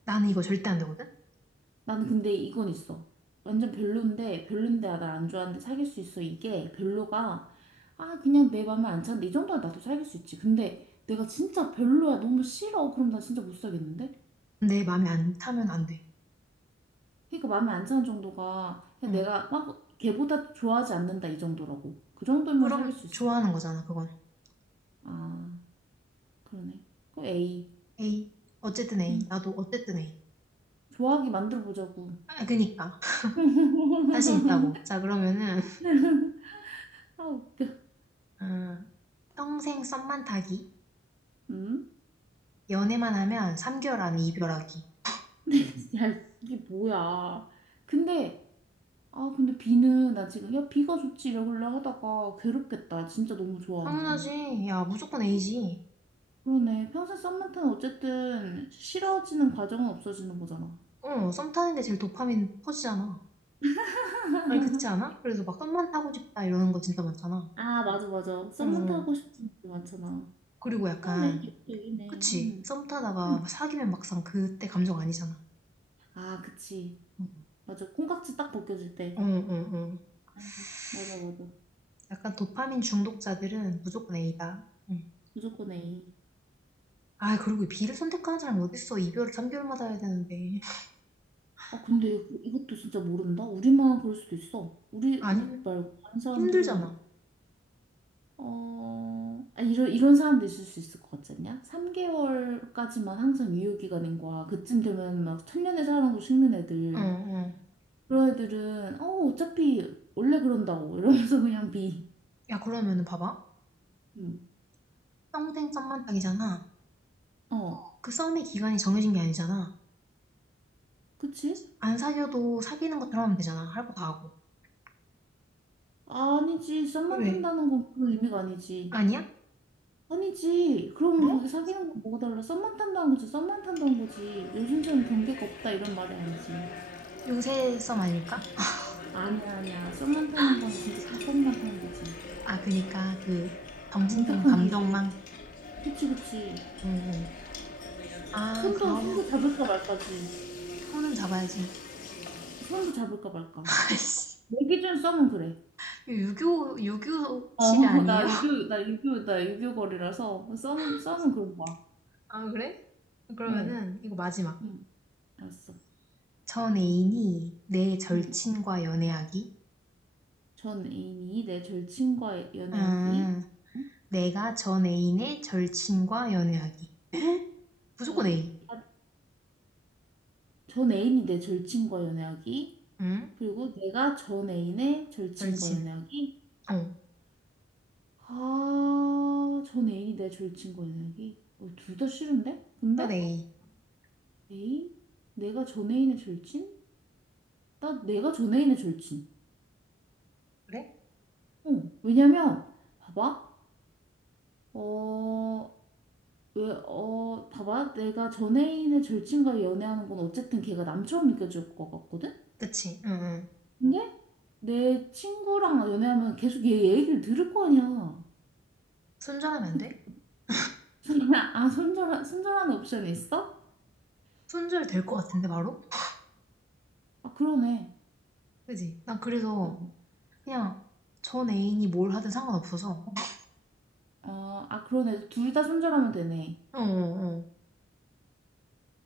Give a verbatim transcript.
나는 이거 절대 안 되거든? 나는 근데 이건 있어. 완전 별론데, 별론데 아, 나 안 좋아하는데 사귈 수 있어. 이게 별로가, 아, 그냥 내 맘에 안 차는데 이 정도는 나도 사귈 수 있지. 근데 내가 진짜 별로야, 너무 싫어. 그럼 나 진짜 못 사겠는데? 내 맘에 안 타면 안 돼. 그러니까 맘에 안 차는 정도가 그냥 응. 내가 막 걔보다 좋아하지 않는다 이 정도라고. 그 정도면 사귈 그럼 수 있어. 좋아하는 거잖아, 그건. 아, 그러네. 그 A. A. 어쨌든 A. 응. 나도 어쨌든 A. 좋아하게 만들어 보자고. 아, 그니까. 자신 있다고. 자, 그러면은, 아, 웃겨. 음, 평생 썸만 타기. 응? 연애만 하면 삼 개월 안에 이별하기. 야, 이게 뭐야. 근데, 아, 근데 B는 나 지금, 야, B가 좋지, 이러길래 하다가 괴롭겠다. 진짜 너무 좋아하면. 당연하지. 야, 무조건 A지. 그러네. 평생 썸만 타는 어쨌든 싫어지는 과정은 없어지는 거잖아. 어, 썸 타는데 제일 도파민 터지잖아. 아니, 그렇지 않아? 그래서 막 썸만 타고 싶다 이러는 거 진짜 많잖아. 아, 맞아, 맞아. 썸만 어, 타고 싶은 분들 많잖아. 그리고 그러네, 약간, 얘기네. 그치? 음. 썸 타다가 막 음. 사귀면 막상 그때 감정 아니잖아. 아, 그치. 어, 맞아. 콩깍지 딱 벗겨질 때. 어, 어, 어. 아, 맞아, 맞아. 약간 도파민 중독자들은 무조건 A다. 응. 무조건 A. 아, 그리고 B를 선택하는 사람이 어딨어. 이별을 삼 개월마다 해야 되는데. 아, 근데 이- 이것도 진짜 모른다? 우리만 그럴 수도 있어. 우리, 우리 아니, 말고 다른 사람들은, 힘들잖아. 어, 아, 이런, 이런 사람도 있을 수 있을 것 같지 않냐? 삼 개월까지만 항상 유효기간인 거야. 그쯤 되면 막 천년의 사랑도 식는 응, 애들. 응. 그런 애들은, 어, 어차피 원래 그런다고. 이러면서 그냥 B. 야, 그러면은 봐봐. 음. 평생 썸만 타기잖아. 어, 그 썸의 기간이 정해진 게 아니잖아. 그치? 안 사귀어도 사귀는 것처럼 하면 되잖아. 할 거 다 하고. 아니지. 썸만 왜? 탄다는 건 그 의미가 아니지. 아니야? 아니지. 그럼 그래? 그게 사귀는 거 뭐가 달라? 썸만 탄다는 거지. 썸만 탄다는 거지. 요즘처럼 경계가 없다 이런 말이 아니지. 요새 썸 아닐까? 아니야, 아니야. 썸만 타는 건 진짜 사건만 타는 거지. 아, 그니까 그 정신적인 완벽한 이성. 감정만. 그치, 그치. 응, 응. 아, 손도, 그럼 손도 잡을까 말까지. 손은 잡아야지. 손도 잡을까 말까. 아이씨. 내 기준 썸은 그래. 유교, 유교 시대 어, 나 아니에요? 유교, 나 유교, 나 유교거리라서 썸은, 썸은 그런 거야. 아, 그래? 응, 그러면은 이거 마지막. 응. 알았어. 전 애인이 내 응. 절친과 연애하기. 전 애인이 내 절친과 연애하기. 음, 응? 내가 전 애인의 절친과 연애하기. 무조건 전, A. 아, 전 애인이 내 절친과 연애하기. 응? 그리고 내가 전 애인의 절친과 절친. 연애하기. 어. 아, 전 애인이 내 절친과 연애하기. 어, 둘 다 싫은데? 난 근데 A. A? 내가 전 애인의 절친? 나 내가 전 애인의 절친. 그래? 어, 왜냐면 봐봐. 어, 왜, 어, 봐봐. 내가 전 애인의 절친과 연애하는 건 어쨌든 걔가 남처럼 느껴질 것 같거든? 그치? 응, 응. 근데 내 친구랑 연애하면 계속 얘 얘기를 들을 거 아니야. 손절하면 안 돼? 손- 아, 손절, 손절하는 옵션이 있어? 손절 될 것 같은데, 바로? 아, 그러네. 그지? 난 그래서 어. 그냥 전 애인이 뭘 하든 상관없어서. 어, 아, 그러네. 둘 다 손절하면 되네. 어, 어, 어.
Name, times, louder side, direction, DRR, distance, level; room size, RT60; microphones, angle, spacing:
voice 1, 0.1-1.1 14.6-16.0 19.1-19.3 22.6-24.1 28.0-28.3 28.6-30.1 32.3-33.4 34.1-35.8 38.4-38.9 39.4-40.6 42.7-45.3 53.8-55.8 61.0-63.2 64.5-67.5 68.6-69.1 70.6-71.4 72.2-75.4 77.2-77.4 79.2-80.0 80.4-81.2 82.1-85.0 87.2-90.9 91.6-91.8 95.2-95.6 96.4-96.9 106.9-107.5 112.5-113.3 115.3-116.6 117.7-119.7 121.8-124.3 127.1-127.4 128.9-129.2 131.2-131.4 137.3-139.0 140.3-140.6 141.0-141.3 142.5-143.5 143.9-145.1 146.8-147.3 148.3-149.2 150.9-151.7 153.6-154.3 155.8-158.4 160.8-161.0 162.3-162.7 163.3-164.5 166.5-169.5 172.7-173.4 174.1-176.7 177.1-177.4 178.0-178.5 183.0-183.3 185.4-185.8 186.7-186.9 193.0-193.4 200.7-200.8 212.6-213.5 219.2-219.9 220.5-220.7 224.5-226.1 228.7-229.8 230.5-230.8 231.2-233.4 236.7-237.5, equal, 15° right, 7 dB, 1.0 m, -30 dB
voice 2, 1.9-3.0 3.5-10.8 11.1-14.2 17.3-19.7 20.0-22.9 25.0-25.6 26.5-26.8 27.2-27.7 29.1-29.3 31.0-32.2 33.4-34.8 35.8-37.8 41.5-41.9 45.5-47.5 47.9-48.4 49.1-54.2 56.5-60.8 63.6-64.8 67.6-70.3 71.0-71.3 71.7-72.6 73.2-73.5 76.2-77.0 77.7-79.2 80.4-80.7 80.9-81.5 85.4-86.0 91.7-96.8 98.4-107.1 108.1-112.1 114.2-114.5 117.5-117.8 121.2-121.6 126.1-129.0 130.1-136.7 139.1-142.1 144.1-145.0 145.8-146.7 148.6-150.3 152.6-153.7 154.5-155.6 157.6-161.8 163.5-163.8 164.6-164.8 165.4-165.8 168.1-168.4 170.6-173.3 173.7-173.9 178.1-178.2 178.7-178.8 180.7-182.7 183.4-186.3 188.2-191.3 191.6-193.1 194.5-194.9 195.4-196.7 197.8-199.3 201.6-202.7 203.0-203.4 204.7-205.7 206.6-212.4 213.8-214.1 214.6-218.3 219.7-220.2 221.0-223.5 225.1-225.2 227.2-227.9 229.6-229.9 234.2-236.6, right 3 dB, 35° right, 7 dB, 0.4 m, -29 dB
sound 1, 133.5-152.9, left 2 dB, 45° left, 1.0 m, -42 dB
7.4 x 7.2 x 4.5 m, 0.69 s
head